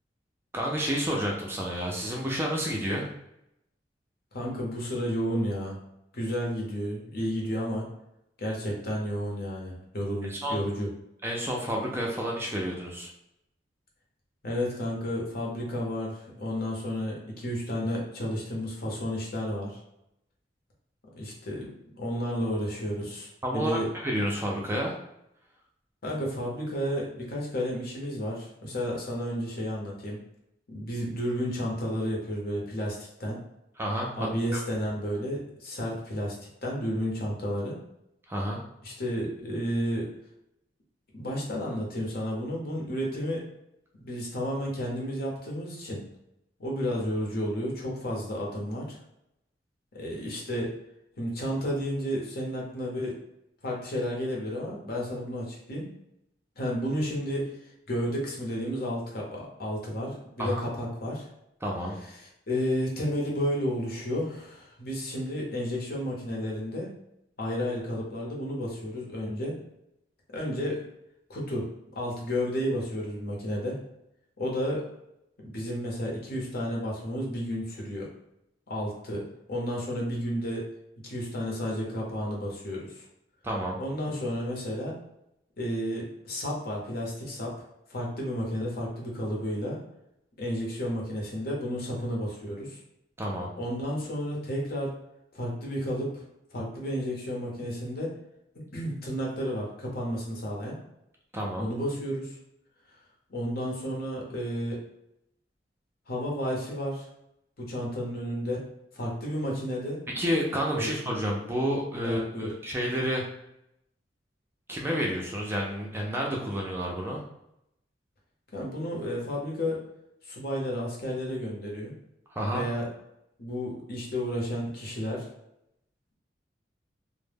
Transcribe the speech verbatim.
Kanka şeyi soracaktım sana ya. Sizin bu işler nasıl gidiyor? Kanka bu sıra yoğun ya. Güzel gidiyor, iyi gidiyor ama gerçekten yoğun yani. En Yorul, son yorucu. en son fabrikaya falan iş veriyordunuz. Evet kanka, fabrika var. Ondan sonra iki üç tane çalıştığımız fason işler var. İşte onlarla uğraşıyoruz. Tam Bir olarak de ne veriyorsunuz fabrikaya? kanka fabrikaya birkaç kalem işimiz var. Mesela sana önce şeyi anlatayım. Biz dürbün çantaları yapıyoruz böyle plastikten. Aha, anladım. A B S denen böyle sert plastikten dürbün çantaları. Aha. İşte baştan anlatayım sana bunu. Bunun üretimi biz tamamen kendimiz yaptığımız için o biraz yorucu oluyor. Çok fazla adım var. E, işte şimdi çanta deyince senin aklına bir farklı şeyler gelebilir ama ben sana bunu açıklayayım. Yani bunun şimdi gövde kısmı dediğimiz altı, kapa- altı var. Bir de Aha. kapak var. Tamam. E, temeli böyle oluşuyor. Biz şimdi enjeksiyon makinelerinde ayrı ayrı kalıplarda bunu basıyoruz önce. Önce kutu, altı gövdeyi basıyoruz bir makinede. O da bizim mesela iki yüz tane basmamız bir gün sürüyor. Altı. Ondan sonra bir günde iki yüz tane sadece kapağını basıyoruz. Tamam. Ondan sonra mesela e, sap var, plastik sap. Farklı bir makinede, farklı bir kalıbıyla enjeksiyon makinesinde bunun sapını basıyoruz. Tamam. Ondan sonra tekrar farklı bir kalıp, farklı bir enjeksiyon makinesinde tırnakları var kapanmasını sağlayan. Tamam. Onu basıyoruz. Ondan sonra e, hava valfi var bu çantanın önünde. Farklı bir makinede. Peki kanka bir şey E, soracağım. Bu evet, e, buyur. şeyleri kime veriyorsunuz? Yani, yani nerede kullanıyorlar bunu? Yani bunu e, fabrika subaylara, askerlere gönderiyor. Aha. Veya bu işle uğraşan kişiler.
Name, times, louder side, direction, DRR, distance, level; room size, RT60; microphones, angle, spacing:
voice 1, 0.5-3.1 10.3-10.6 11.2-13.1 23.4-25.0 33.8-34.1 38.3-38.6 60.4-60.6 61.6-62.0 83.4-83.8 93.2-93.5 101.3-101.7 110.1-113.2 114.7-117.2 122.4-122.6, equal, 15° right, -2 dB, 0.4 m, -30 dB
voice 2, 4.3-5.8 6.1-7.9 8.4-10.9 14.4-19.8 21.1-21.7 22.0-23.9 26.0-30.2 30.7-33.4 34.2-36.4 36.6-37.8 38.8-40.1 41.1-43.4 44.0-46.0 46.6-49.0 49.9-50.7 51.2-53.1 53.6-55.9 56.6-57.5 57.9-61.3 62.2-66.9 67.4-69.5 70.3-70.8 71.3-71.7 72.0-73.8 74.4-74.8 75.4-78.1 78.7-80.6 81.0-83.0 83.8-84.9 85.6-87.5 87.9-89.8 90.4-92.8 93.6-94.9 95.3-96.2 96.5-98.1 98.7-100.8 101.6-102.4 103.3-104.8 106.1-107.0 107.7-108.6 108.9-110.0 110.7-110.9 112.0-112.5 118.5-119.8 120.2-121.9 122.5-122.9 123.4-125.3, equal, 55° left, -2 dB, 0.7 m, -32 dB
2.1 x 2.0 x 3.3 m, 0.82 s
head